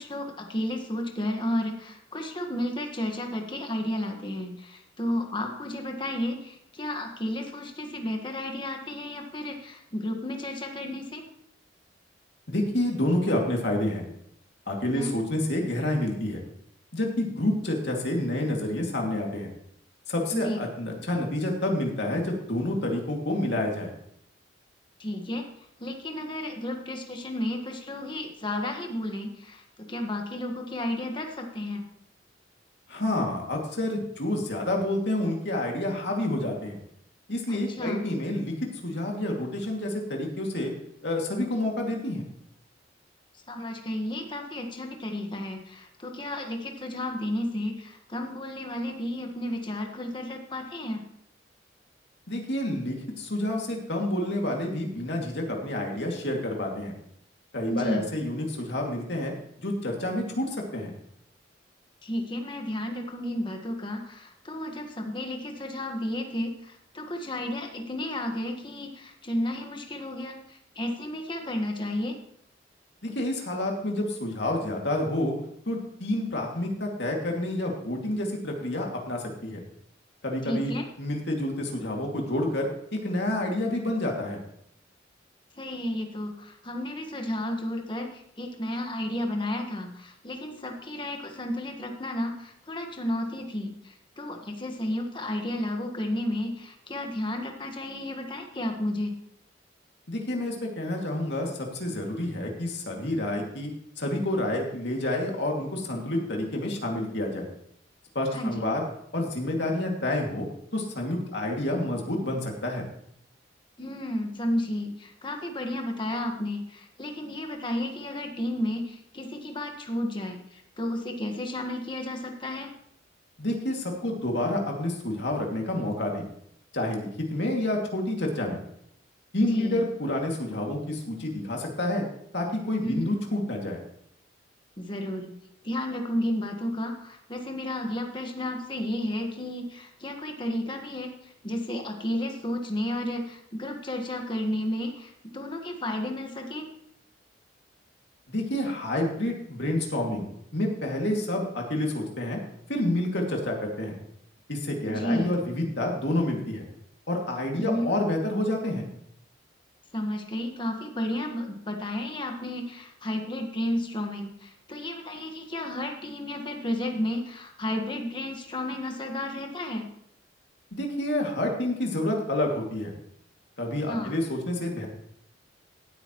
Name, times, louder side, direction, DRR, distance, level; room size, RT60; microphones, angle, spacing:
voice 1, 0.0-11.2 14.9-15.1 20.3-20.6 25.0-25.5 25.8-29.6 29.9-31.8 37.5-38.0 43.5-51.0 57.7-58.0 62.0-72.2 80.4-80.8 85.6-99.1 108.3-108.7 113.8-122.7 129.4-129.8 132.8-133.1 134.8-135.3 135.6-146.7 154.8-155.4 157.6-157.9 159.9-169.9 173.9-174.1, left 1 dB, 25° left, 3 dB, 1.5 m, -32 dB
voice 2, 12.5-14.0 14.7-16.4 16.9-19.5 20.1-23.9 32.9-36.8 37.3-38.5 38.8-40.7 41.0-42.2 52.3-56.9 57.5-59.3 59.6-60.9 73.0-75.3 75.7-79.6 80.2-80.7 81.0-82.7 83.0-84.4 100.1-103.7 104.0-107.5 108.1-108.9 109.1-110.5 110.7-112.9 123.4-126.2 126.7-128.6 129.3-132.0 132.3-133.8 148.3-150.3 150.5-152.4 152.7-154.0 154.5-156.6 157.1-158.9 170.7-172.9 173.6-174.9, left 1 dB, 65° left, 0 dB, 2.5 m, -28 dB
17.0 x 8.9 x 3.1 m, 0.73 s
head